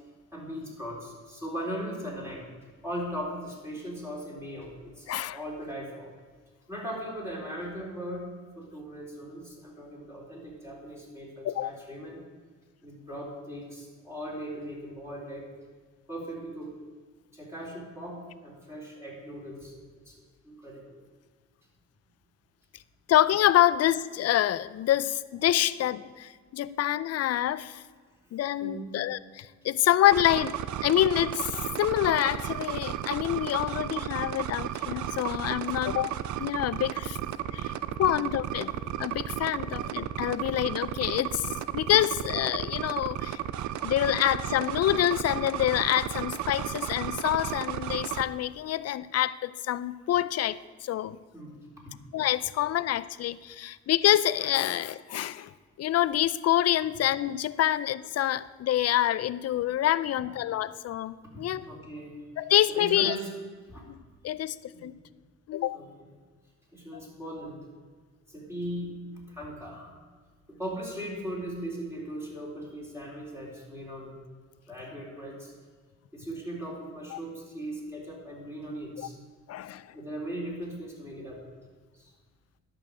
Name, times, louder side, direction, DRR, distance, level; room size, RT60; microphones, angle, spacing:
voice 1, 0.3-2.4 2.8-6.1 6.7-8.3 8.6-12.2 12.8-15.5 16.1-16.7 17.3-19.7 20.1-21.0 28.6-28.9 39.6-39.8 51.3-51.5 51.9-52.0 61.3-62.2 62.7-63.3 63.7-63.8 64.7-64.9 65.7-66.1 66.7-67.6 68.3-69.0 69.3-69.9 70.5-74.1 74.7-75.5 76.1-79.1 79.9-81.4 81.9-82.1, equal, 10° right, -3 dB, 3.9 m, -39 dB
voice 2, 5.1-5.4 11.4-11.7 23.1-27.8 28.3-36.1 36.4-37.2 37.5-37.7 38.0-43.4 43.8-51.2 52.1-55.5 55.8-61.7 62.4-63.2 63.9-64.0 64.2-64.6 64.8-64.9 65.5-65.8 77.1-77.2 79.0-79.1 79.5-79.9, left 12 dB, 55° left, 17 dB, 0.5 m, -26 dB
sound 1, 30.1-48.2, right 11 dB, 70° right, 0.6 m, -33 dB
11.0 x 5.9 x 7.6 m, 1.5 s
cardioid pair, 90°, 30 cm